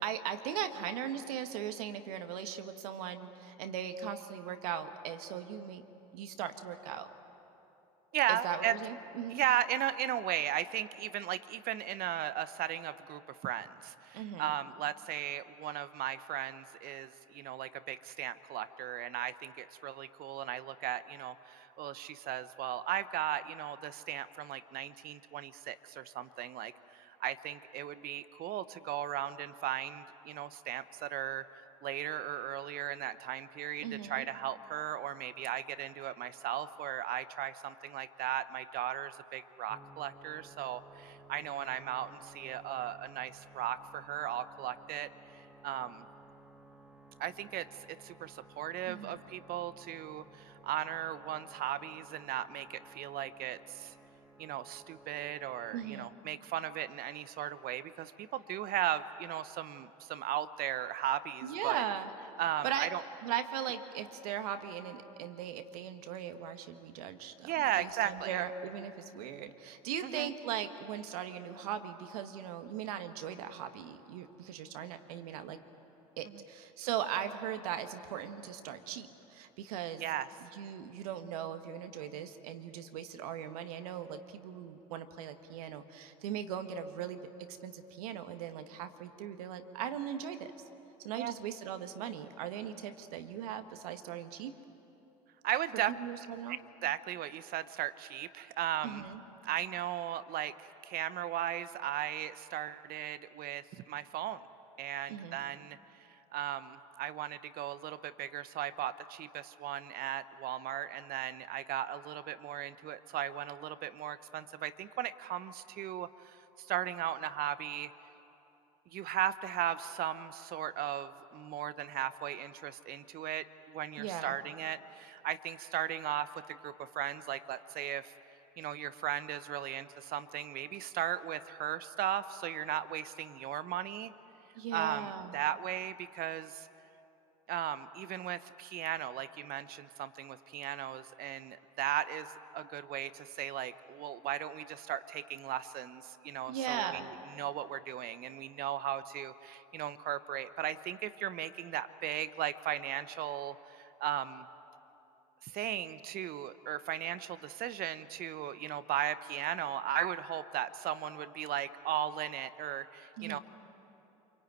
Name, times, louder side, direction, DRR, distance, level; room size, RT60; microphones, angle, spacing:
voice 1, 0.0-5.8 6.1-7.1 8.3-9.4 14.1-14.5 33.8-34.3 48.9-49.2 55.7-56.1 61.4-62.1 62.6-62.9 63.2-75.6 76.2-80.0 80.4-87.2 87.5-90.5 91.0-94.5 96.0-96.6 98.8-99.2 105.1-105.4 124.0-124.3 134.5-135.4 146.5-147.1 163.2-163.4, right 9 dB, 75° right, 8 dB, 1.6 m, -39 dB
voice 2, 8.1-8.7 9.3-46.0 47.2-53.9 54.4-61.8 62.4-63.0 67.4-68.4 70.0-70.3 80.0-80.3 91.1-91.3 95.4-95.9 96.5-99.0 99.4-100.5 100.8-104.4 104.8-105.8 106.3-116.4 116.7-117.9 118.9-128.1 128.6-134.1 134.7-136.7 137.5-147.0 147.3-154.4 155.4-163.4, right 12 dB, 50° right, 14 dB, 1.0 m, -36 dB
sound 1, 39.7-55.8, right 2 dB, 5° right, 2.4 m, -57 dB
27.5 x 23.0 x 9.3 m, 3.0 s
hypercardioid pair, 70°, 19 cm